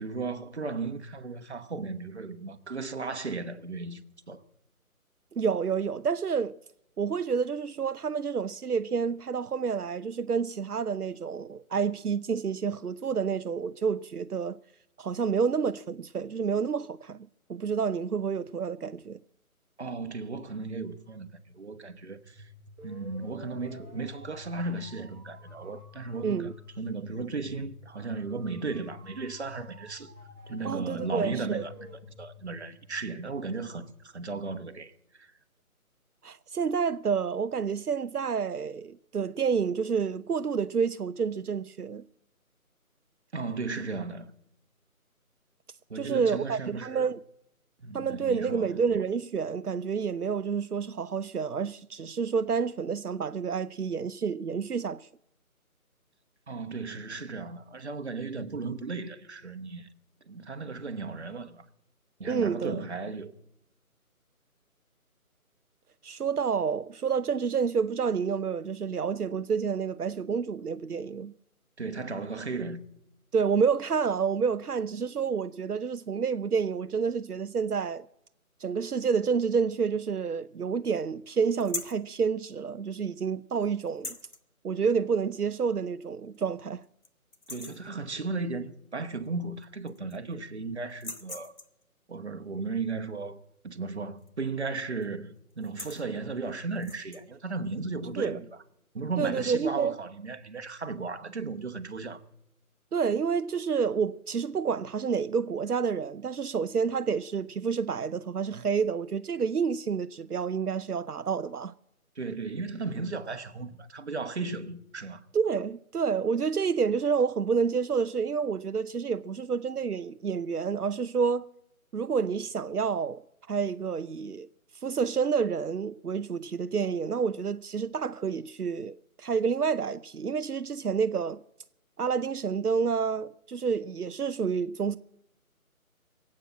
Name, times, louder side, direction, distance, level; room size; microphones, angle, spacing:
voice 1, 0.0-4.0 4.3-4.4 19.8-22.5 22.8-30.1 30.5-31.7 32.2-35.3 43.3-44.3 45.9-47.1 47.8-48.8 56.5-59.9 60.2-61.7 62.2-63.4 71.8-72.9 87.5-91.5 92.1-93.4 93.6-98.4 98.9-102.2 112.1-115.2, right 4 dB, 50° right, 1.3 m, -35 dB
voice 2, 5.4-6.6 7.0-14.6 15.0-19.2 26.2-26.5 30.6-31.6 36.2-42.0 45.9-47.2 47.9-55.1 62.2-62.8 66.0-71.3 73.3-78.1 78.6-84.2 84.6-86.8 98.2-98.4 99.2-99.9 102.9-111.7 115.3-121.5 121.9-123.2 123.5-124.5 124.7-131.4 132.0-135.0, right 6 dB, 85° right, 0.7 m, -29 dB
sound 1, 21.7-33.6, left 2 dB, 5° right, 1.3 m, -49 dB
sound 2, 81.6-82.1 83.9-84.4 85.8-85.9 86.3-86.4 86.8-87.1 87.3-87.9 89.3-89.4 89.6-90.3 90.9-91.8 94.2-94.5 94.8-95.1 95.5-96.1 96.8-97.2, left 3 dB, 80° left, 1.8 m, -40 dB
22.5 x 8.7 x 7.4 m
figure-of-eight pair, 155°, 44 cm